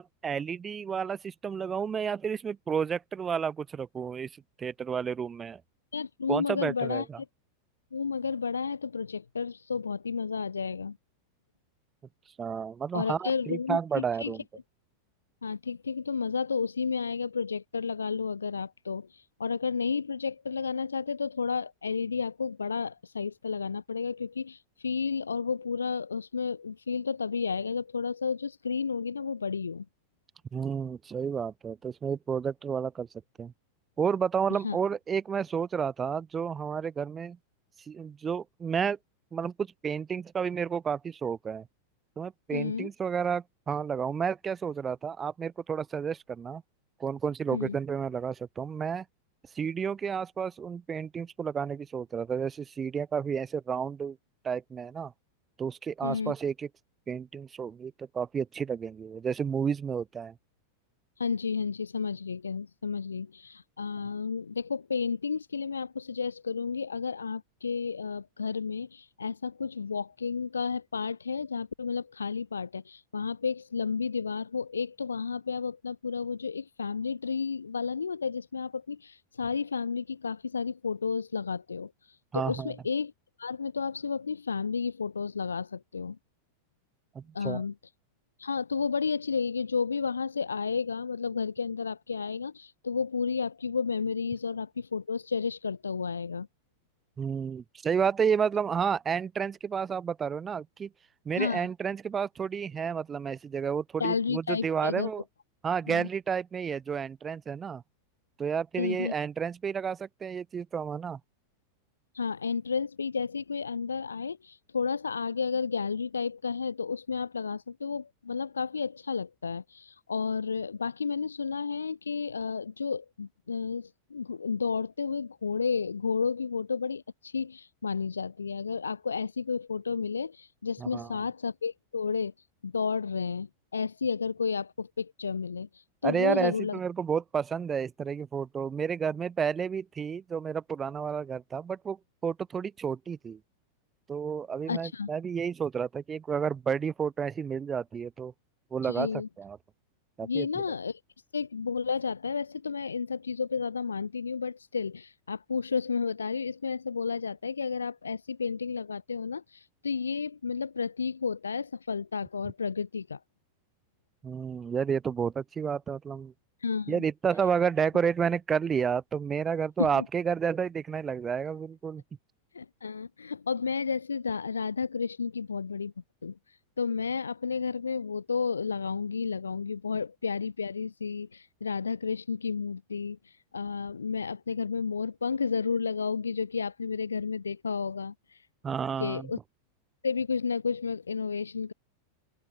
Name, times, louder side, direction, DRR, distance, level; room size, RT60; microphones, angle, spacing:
voice 1, 0.0-4.3 4.6-5.6 6.3-7.2 12.4-14.4 30.5-33.1 33.4-33.5 34.0-37.4 37.9-39.0 39.3-39.5 39.8-41.7 42.2-46.6 47.0-49.0 49.5-54.2 54.4-55.1 55.6-56.7 57.1-60.3 82.3-82.7 87.1-87.6 97.2-100.9 101.2-105.2 105.6-107.8 108.4-111.2 130.8-131.1 136.0-142.0 142.2-143.4 144.1-148.3 148.7-149.1 149.4-149.6 150.2-150.5 164.2-166.3 166.9-172.0 188.6-189.3, right 7 dB, 20° right, 1.3 m, -31 dB
voice 2, 5.9-7.1 7.9-11.0 12.9-14.4 15.4-29.9 34.5-34.8 42.5-42.9 47.5-47.7 56.0-56.3 61.2-83.1 83.4-86.2 87.3-87.7 88.4-96.5 101.4-101.7 104.0-105.1 105.9-106.1 108.8-109.1 112.1-132.3 132.6-136.8 144.7-145.1 148.8-149.3 150.2-151.0 151.3-163.2 166.6-167.1 169.8-170.1 172.5-175.9 176.2-188.5 189.0-189.4 190.0-191.7, left 5 dB, 75° left, 1.9 m, -32 dB
open air
figure-of-eight pair, 90°, 0 cm